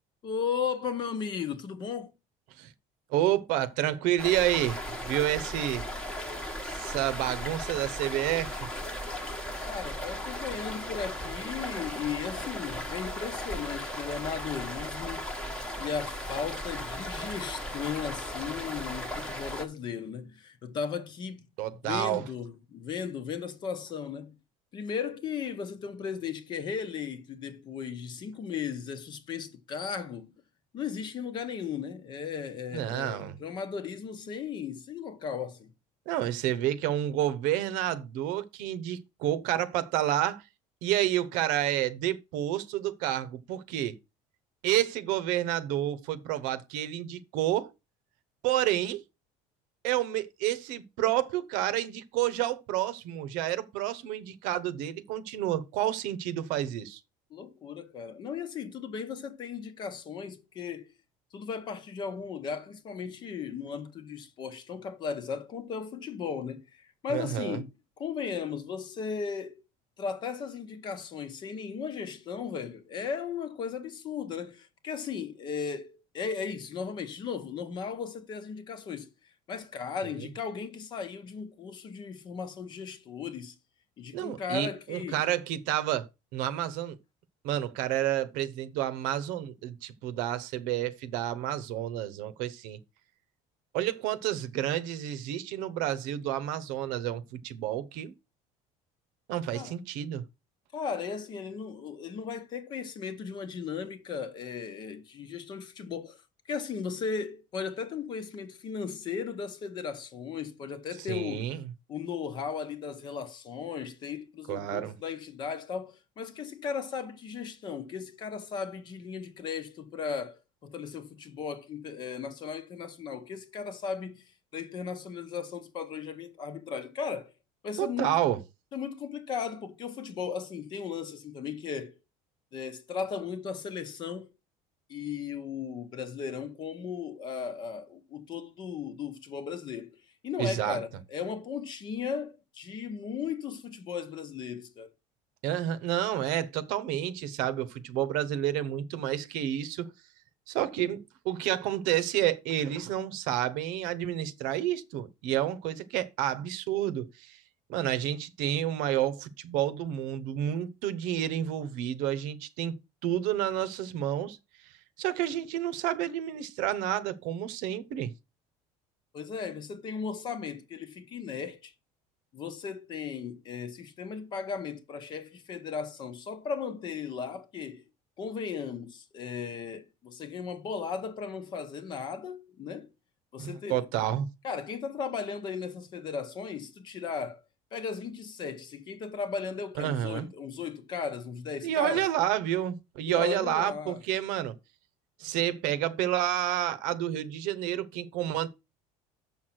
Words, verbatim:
Opa, meu amigo, tudo bom? Opa, tranquilo, e aí? Viu esse, essa bagunça da C B F? Cara, tá acompanhando por aqui e assim, é impressionante, né? O amadorismo e a falta de gestão assim no futebol brasileiro, né? Eu tava aqui Total. vendo, vendo, vendo a situação, né? Primeiro que você tem um presidente que é reeleito e depois de cinco meses é suspenso do cargo, não existe em lugar nenhum, né? É, é, é Não, um amadorismo sem, sem local, assim. não, e você vê que é um governador que indicou o cara para estar lá, e aí o cara é deposto do cargo. Por quê? Esse governador foi provado que ele indicou, porém, é o, me- esse próprio cara indicou já o próximo, já era o próximo indicado dele e continua. Qual sentido faz isso? Loucura, cara. Não, e assim, tudo bem você tem indicações, porque tudo vai partir de algum lugar, principalmente no âmbito de esporte tão capilarizado quanto é o futebol, né? Mas assim, Aham. convenhamos, você tratar essas indicações sem nenhuma gestão, velho, é uma coisa absurda, né? Porque assim, é, é, é isso, novamente, de novo, normal você ter as indicações. Mas, cara, Sim. indica alguém que saiu de um curso de formação de gestores. Indica um Não, cara e um que. cara que tava no Amazon, mano, o cara era presidente do Amazon, tipo da C B F da Amazonas, uma coisa assim. Olha quantas grandes existem no Brasil do Amazonas, é um futebol que não faz sentido. Cara, é assim, ele não, ele não vai ter conhecimento de uma dinâmica é, de gestão de futebol. Porque assim, você pode até ter um conhecimento financeiro das federações, pode até ter o, Sim, o know-how ali das relações, ter ido para os encontros claro. da entidade e tal, mas o que esse cara sabe de gestão, o que esse cara sabe de linha de crédito para fortalecer o futebol aqui, inter- é, nacional e internacional, o que esse cara sabe da internacionalização dos padrões de arbi- arbitragem. Cara, vai ser muito Total. é muito complicado, pô, porque o futebol, assim, tem um lance assim também que é, é, se trata muito a seleção e o Brasileirão como a- a- o todo do, do futebol brasileiro. E não é, cara, Exato. é uma pontinha de muitos futebols brasileiros, cara. Aham, não, é totalmente, sabe? O futebol brasileiro é muito mais que isso. Só que o que acontece é eles não sabem administrar isto. E é uma coisa que é absurdo. Mano, a gente tem o maior futebol do mundo, muito dinheiro envolvido, a gente tem tudo nas nossas mãos, só que a gente não sabe administrar nada, como sempre. Pois é, você tem um orçamento que ele fica inerte, você tem é, sistema de pagamento para chefe de federação só para manter ele lá, porque, convenhamos, é, você ganha uma bolada para não fazer nada, né? Você tem. Total. Cara, quem tá trabalhando aí nessas federações, se tu tirar, pega as vinte e sete, se quem tá trabalhando é o quê? Uns Aham. oito, uns oito caras, uns dez E olha caras? lá, viu? E E olha olha lá, lá. porque, mano, você pega pela a do Rio de Janeiro, quem comanda.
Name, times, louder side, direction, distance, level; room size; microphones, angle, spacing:
voice 1, 0.2-2.1 9.6-15.3 15.8-24.3 24.7-30.4 30.7-35.7 57.3-60.9 61.3-67.7 68.0-69.6 70.0-79.1 79.5-83.5 84.0-85.2 99.5-99.7 100.7-106.2 106.5-111.4 111.9-127.3 127.6-128.1 128.7-132.0 132.5-134.3 134.9-140.0 140.2-144.9 169.1-171.7 172.3-177.8 178.2-182.9 183.3-184.1 184.4-187.4 187.7-192.1 193.1-194.0, left 6 dB, 30° left, 1.0 m, -36 dB
voice 2, 3.1-5.8 6.7-8.7 21.6-22.2 32.7-33.4 36.1-40.4 40.8-44.0 44.6-47.7 48.4-49.0 49.8-57.0 67.1-67.6 80.2-80.3 84.1-87.0 87.4-92.8 93.7-98.1 99.3-100.2 111.1-111.6 114.5-114.9 127.8-128.4 140.4-140.8 145.4-149.9 150.5-157.4 157.7-164.4 165.0-168.1 183.4-184.3 189.8-190.3 191.6-194.5 195.2-198.5, right 12 dB, 70° right, 0.9 m, -30 dB
sound 1, 4.2-19.6, left 1 dB, 5° left, 1.1 m, -37 dB
7.2 x 6.3 x 5.8 m
cardioid pair, 175°, 14 cm